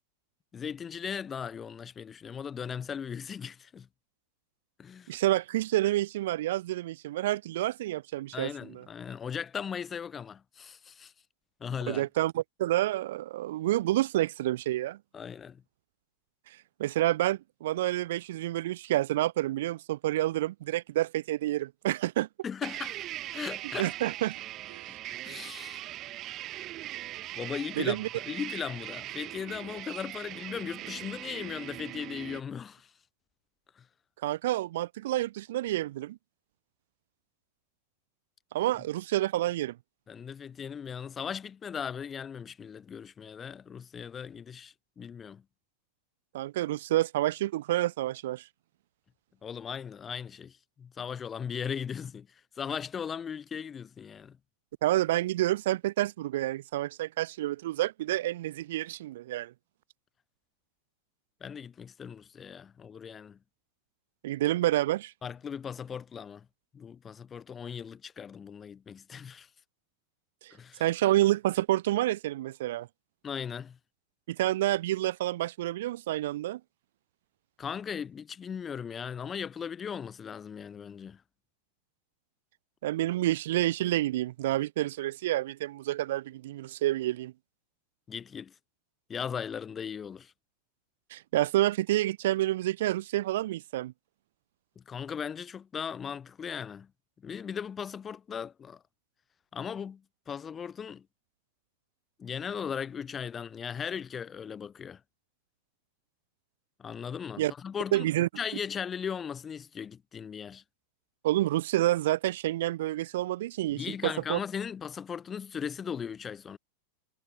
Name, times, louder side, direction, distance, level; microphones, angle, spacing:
voice 1, 0.5-3.9 4.8-5.2 8.3-11.1 11.6-12.0 15.1-15.6 22.4-23.0 23.3-24.0 24.9-25.0 25.2-25.8 27.3-32.9 33.8-33.9 40.1-45.4 49.4-54.4 61.4-63.4 65.2-66.5 66.7-69.5 70.5-70.8 73.2-73.8 77.6-81.2 88.1-88.5 89.1-90.3 94.8-96.9 97.2-98.8 99.5-101.1 102.2-105.0 106.8-108.1 108.4-110.6 113.8-116.6, left 7 dB, 20° left, 2.5 m, -38 dB
voice 2, 5.1-8.5 8.7-8.8 11.9-15.0 16.8-22.3 23.8-24.4 24.7-24.9 27.8-28.1 34.2-36.2 38.5-39.8 46.3-48.4 54.8-59.5 64.2-65.1 70.4-70.5 70.8-72.9 74.3-76.6 82.8-87.3 91.1-93.9 107.4-107.5 107.9-108.3 111.2-114.4, right 15 dB, 55° right, 1.5 m, -28 dB
sound 1, 22.6-32.4, right 14 dB, 35° right, 6.4 m, -40 dB
figure-of-eight pair, 90°, 0 cm